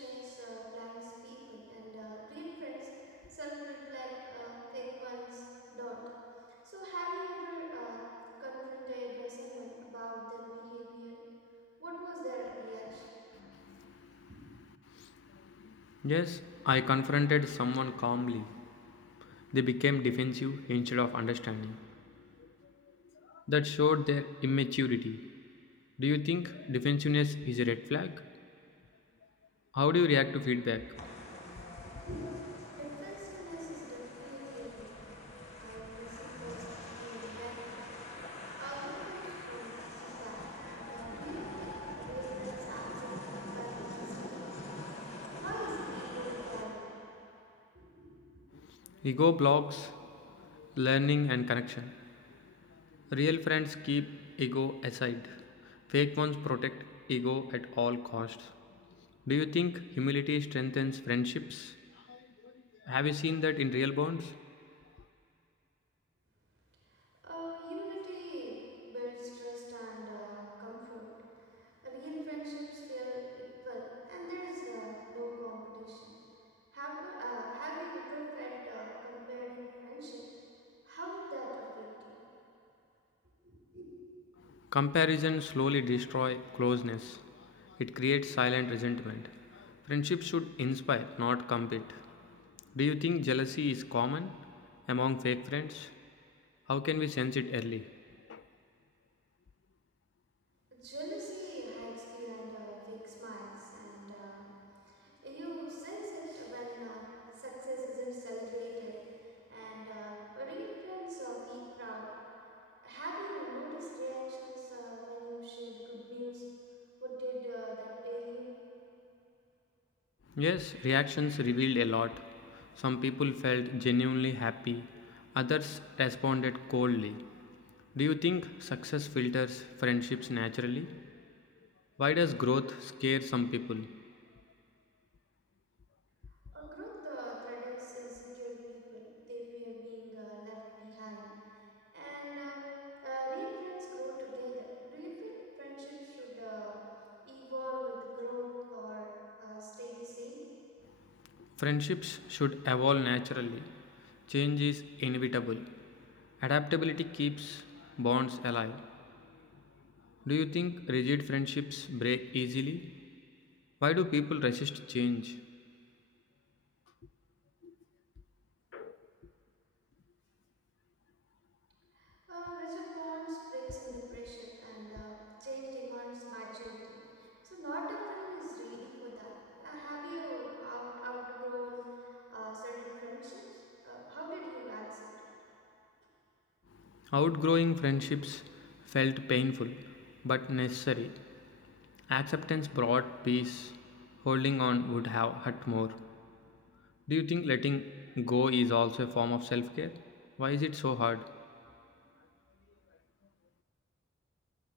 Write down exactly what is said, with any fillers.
uh, nice people, and uh, real friends celebrate like uh, fake ones don't. So have you ever uh, confronted someone about their behavior? What was their reaction? Yes, I confronted someone calmly. They became defensive instead of understanding. That showed their immaturity. Do you think defensiveness is a red flag? How do you react to feedback? Defensiveness is definitely a big one. I listen first and react. How do you feedback? And do you think avoidance acts like ego? How is ego carried? Ego blocks learning and connection. Real friends keep ego aside. Fake ones protect ego at all costs. Do you think humility strengthens friendships? Have you seen that in real bonds? Uh, humility builds trust and uh, comfort. Real friendships feel equal, and there is uh, no competition. Have, uh, have you ever felt uh, compared in friendship? How did that affect you? Comparison slowly destroys closeness. It creates silent resentment. Friendship should inspire, not compete. Do you think jealousy is common among fake friends? How can we sense it early? Jealousy hides behind uh, fake smiles, and uh, you sense it when uh, success isn't celebrated, and uh, real friends uh, feel proud. Have you noticed reactions uh, when you shared good news? What did uh, that tell you? Yes, reactions revealed a lot. Some people felt genuinely happy, others responded coldly. Do you think success filters friendships naturally? Why does growth scare some people? A growth uh, threatens insecure people. They fear being uh, left behind. And uh, uh, real friends grow together. Do you feel friendships should uh, evolve with growth or uh, stay the same? Friendships should evolve naturally. Change is inevitable. Adaptability keeps bonds alive. Do you think rigid friendships break easily? Why do people resist change? Uh, rigid bonds breaks under pressure, and uh, change demands maturity. So not everyone is ready for that. Uh, have you out outgrown uh, certain friendships? Uh, how did you accept it? Outgrowing friendships felt painful but necessary. Acceptance brought peace. Holding on would have hurt more. Do you think letting go is also a form of self care? Why is it so hard?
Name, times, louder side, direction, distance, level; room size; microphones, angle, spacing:
voice 1, 0.0-6.0 6.6-8.0 8.4-11.2 11.8-13.1 14.3-14.4 30.9-31.1 31.8-32.3 32.7-35.2 35.6-37.9 38.1-44.5 45.3-46.9 47.7-48.1 66.9-71.1 71.4-76.1 76.7-80.2 80.9-82.2 83.4-83.9 100.7-104.5 104.8-107.1 107.4-112.1 112.8-116.5 117.0-118.5 120.7-120.9 121.2-121.4 136.5-141.3 141.9-142.6 143.0-146.8 147.2-149.1 149.4-150.4 172.0-177.0 177.2-179.3 179.6-185.1 201.9-202.1, right 1 dB, 75° right, 5.5 m, -43 dB
voice 2, 13.4-14.3 14.9-18.6 19.0-22.5 23.3-25.2 26.0-28.2 29.7-30.9 31.6-31.7 48.5-50.0 50.4-52.0 52.4-58.5 59.3-61.7 62.1-62.5 62.8-64.3 84.7-92.4 92.7-94.4 94.9-95.9 96.7-97.9 98.3-98.4 120.3-127.3 127.9-131.1 132.0-133.9 151.6-153.7 154.3-155.8 156.4-158.9 160.3-162.9 163.8-165.4 167.6-167.7 168.7-169.0 187.1-189.9 190.2-191.2 192.1-193.8 194.2-196.2 197.1-200.0 200.4-201.3, left 5 dB, 80° left, 0.4 m, -31 dB
sound 1, 31.0-46.6, left 1 dB, 35° left, 1.9 m, -45 dB
19.0 x 18.0 x 7.8 m
head